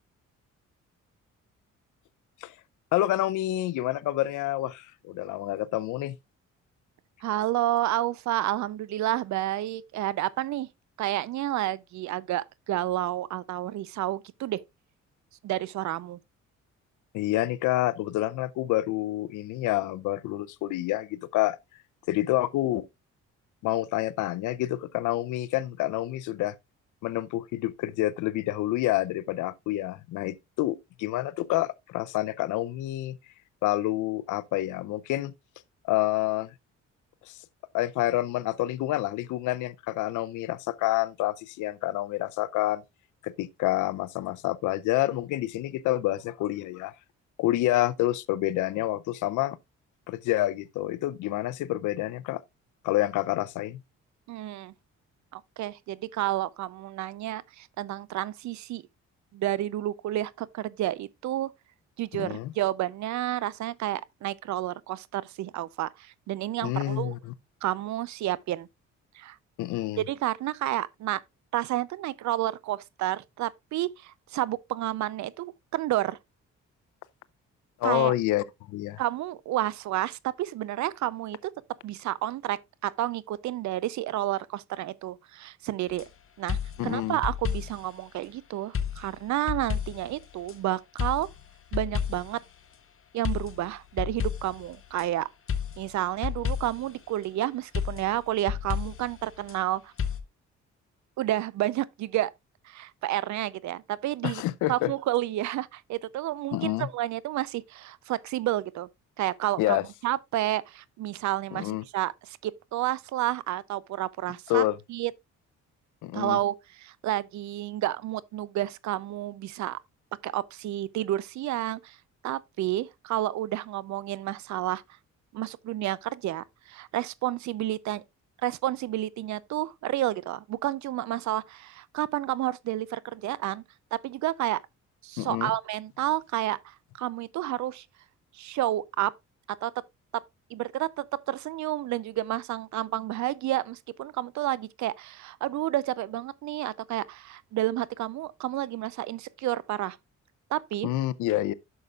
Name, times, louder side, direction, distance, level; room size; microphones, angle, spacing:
voice 1, 2.9-6.2 17.1-21.6 22.1-22.8 23.6-26.5 27.0-33.2 33.6-35.3 35.9-36.5 37.3-37.4 37.7-42.8 43.2-46.9 47.4-49.6 50.1-52.4 52.8-53.8 62.1-62.5 66.6-67.3 69.6-70.0 77.8-79.0 86.8-87.2 104.2-104.9 106.5-106.9 109.6-109.8 111.5-111.8 114.5-114.8 116.0-116.4 135.2-135.5 150.8-151.5, left 15 dB, 85° left, 0.6 m, -28 dB
voice 2, 7.2-10.7 11.0-14.6 15.4-16.2 54.3-54.7 55.3-58.8 59.3-61.5 62.0-67.1 67.6-68.7 69.1-69.4 70.1-71.2 71.5-76.2 77.8-78.1 79.0-81.5 81.8-86.1 86.4-86.6 86.8-91.3 91.7-92.4 93.1-95.3 95.8-99.9 101.2-102.3 102.7-104.4 104.7-108.9 109.2-109.8 110.0-115.1 116.1-119.8 120.2-122.0 122.2-124.8 125.3-128.0 128.4-133.6 133.9-134.6 135.0-137.8 138.3-139.1 139.5-139.7 140.5-150.0 150.5-150.9, right 14 dB, 70° right, 0.5 m, -30 dB
sound 1, 85.9-86.1 86.5-87.9 88.7-90.6 91.0-92.5 93.2-95.1 95.5-97.0 97.7-99.6 100.0-100.2, left 7 dB, 45° left, 1.1 m, -32 dB
11.0 x 6.6 x 2.3 m
cardioid pair, 90°, 30 cm